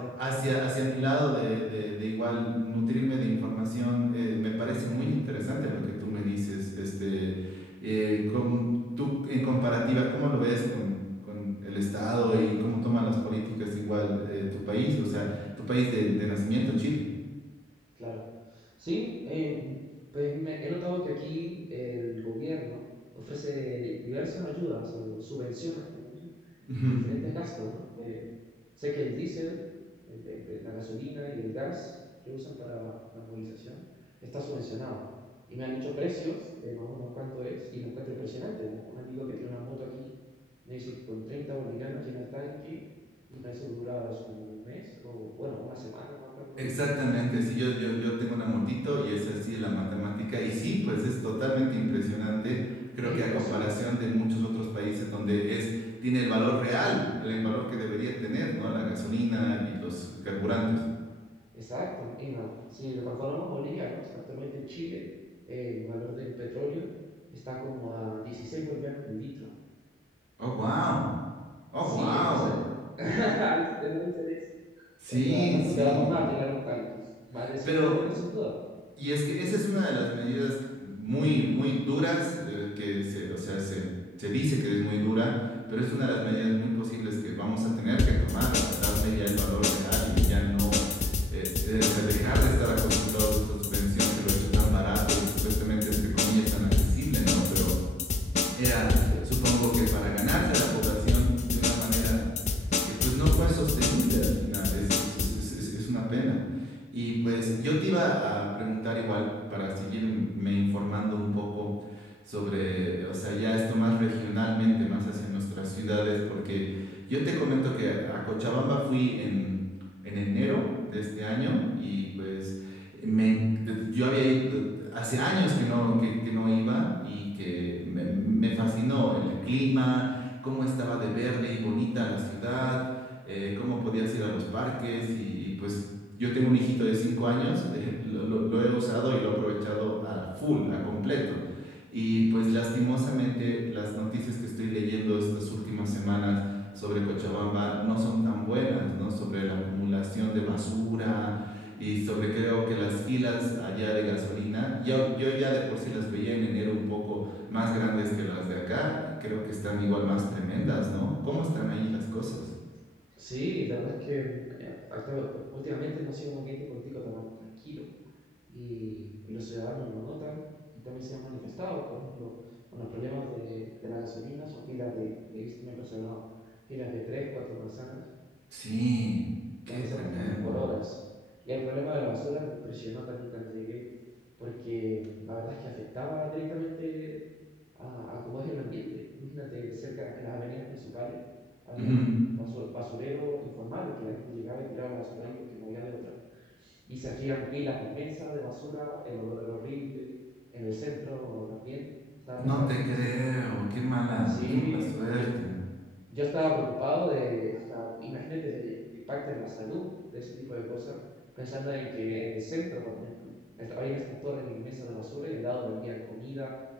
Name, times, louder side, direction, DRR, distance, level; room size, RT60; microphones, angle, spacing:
voice 1, 0.2-11.0 11.3-17.0 26.7-27.0 46.6-60.8 70.4-71.1 71.7-72.5 75.0-76.1 77.6-78.0 79.0-83.9 84.2-97.7 98.6-102.3 102.8-119.6 120.0-135.8 136.2-158.9 159.2-162.5 178.5-179.3 179.7-180.6 191.8-192.1 202.4-205.5, equal, 75° right, -5 dB, 3.1 m, -29 dB
voice 2, 18.5-19.8 20.1-22.8 23.2-26.3 26.9-28.3 28.8-29.6 30.1-31.9 32.3-33.8 34.2-35.0 35.5-40.1 40.7-42.8 43.3-46.8 53.0-53.8 61.5-65.1 65.5-66.9 67.3-69.5 71.8-72.6 73.0-74.4 74.8-77.0 77.3-78.6 99.1-99.2 105.1-105.5 107.4-107.6 121.6-121.7 151.6-151.8 163.2-167.9 168.5-170.4 170.8-172.3 172.7-176.2 176.7-178.0 178.7-179.0 179.7-181.0 181.5-183.8 184.4-187.2 187.8-191.2 191.7-192.1 192.4-196.1 196.6-200.1 200.5-201.9 202.3-202.7 203.0-203.1 204.3-205.3 206.1-209.9 210.1-211.0 211.4-213.3 213.6-216.5, left 1 dB, 30° right, -6 dB, 2.0 m, -36 dB
sound 1, 88.0-105.4, left 3 dB, 40° left, 0.7 m, -27 dB
13.5 x 4.6 x 4.8 m, 1.4 s
head